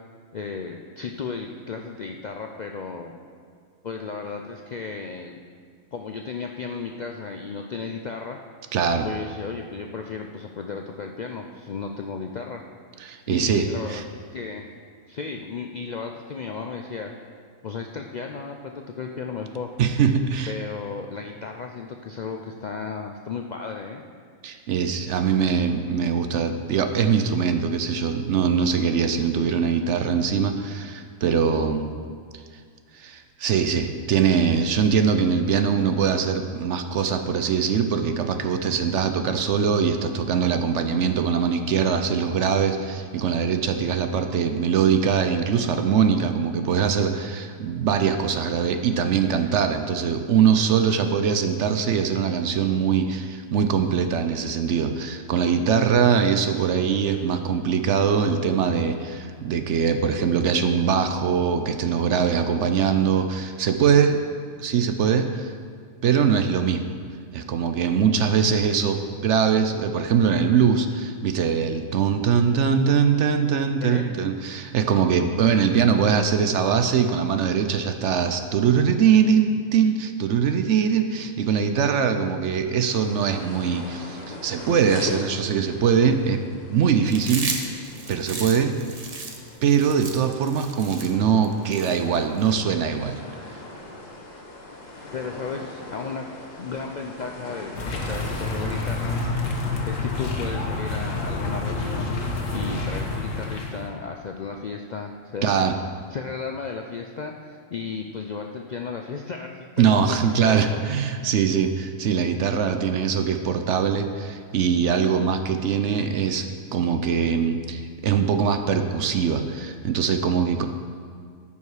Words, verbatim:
Eh, sí tuve clases de guitarra, pero pues la verdad es que como yo tenía piano en mi casa y no tenía guitarra, Claro. pues yo decía, oye, pues yo prefiero pues aprender a tocar el piano, pues, si no tengo guitarra. Y Y la sí, verdad es que, sí, mi- y la verdad es que mi mamá me decía, pues ahí está el piano, ah, aprende a tocar el piano mejor. Pero la guitarra siento que es algo que está, está muy padre, ¿eh? es, a mí me, me gusta, digo, es mi instrumento, qué sé yo. No, no sé qué haría si no tuviera una guitarra encima, pero sí, sí, tiene, yo entiendo que en el piano uno puede hacer más cosas, por así decir, porque capaz que vos te sentás a tocar solo y estás tocando el acompañamiento con la mano izquierda, haces los graves y con la derecha tirás la parte melódica e incluso armónica, como que podés hacer varias cosas graves y también cantar. Entonces uno solo ya podría sentarse y hacer una canción muy, muy completa en ese sentido. Con la guitarra eso por ahí es más complicado, el tema de de que, por ejemplo, que haya un bajo, que estén los graves acompañando. Se puede, sí se puede, pero no es lo mismo. Es como que muchas veces esos graves, eh, por ejemplo en el blues, viste, el ton tan tan tan tan tan tan Sí. tan, es como que en el piano podés hacer esa base y con la mano derecha ya estás y con la guitarra como que eso no es muy, se puede hacer, yo sé que se puede, es muy difícil, pero se puede, pero de todas formas como que no queda igual, no suena igual. Pero, ¿sabes? A una gran ventaja de saber tocar la guitarra es que tú puedes ir a alguna reunión y traer tu guitarrista a hacer la fiesta, ser, Claro, ser el alma de la fiesta y pues llevarte el piano a la fiesta sin tener no, que claro, cargarlo. sí, sí, sí, la guitarra tiene eso que es portable y algo más que tiene es como que es un poco más percusiva, entonces como que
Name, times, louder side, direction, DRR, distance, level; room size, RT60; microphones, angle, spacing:
voice 1, 0.3-3.1 3.8-5.4 5.9-8.4 9.0-12.7 13.3-14.7 15.1-17.1 17.6-19.7 20.5-24.0 73.8-74.1 95.1-96.3 96.6-99.5 99.8-102.2 102.5-110.8, left 5 dB, 85° left, 3 dB, 0.4 m, -34 dB
voice 2, 8.7-9.1 13.0-14.0 19.8-20.5 24.4-32.0 32.9-64.2 64.6-65.5 66.0-66.9 67.3-87.8 88.1-88.7 89.6-93.2 105.4-105.8 109.8-120.7, right 7 dB, 65° right, 7 dB, 0.9 m, -22 dB
sound 1, 82.9-100.2, left 1 dB, 35° left, 1.1 m, -41 dB
Chewing mastication, 87.1-92.5, right 3 dB, 35° right, 0.7 m, -34 dB
sound 2, 97.7-103.9, left 3 dB, 65° left, 1.5 m, -28 dB
13.5 x 5.5 x 4.8 m, 2.2 s
omnidirectional pair, 1.4 m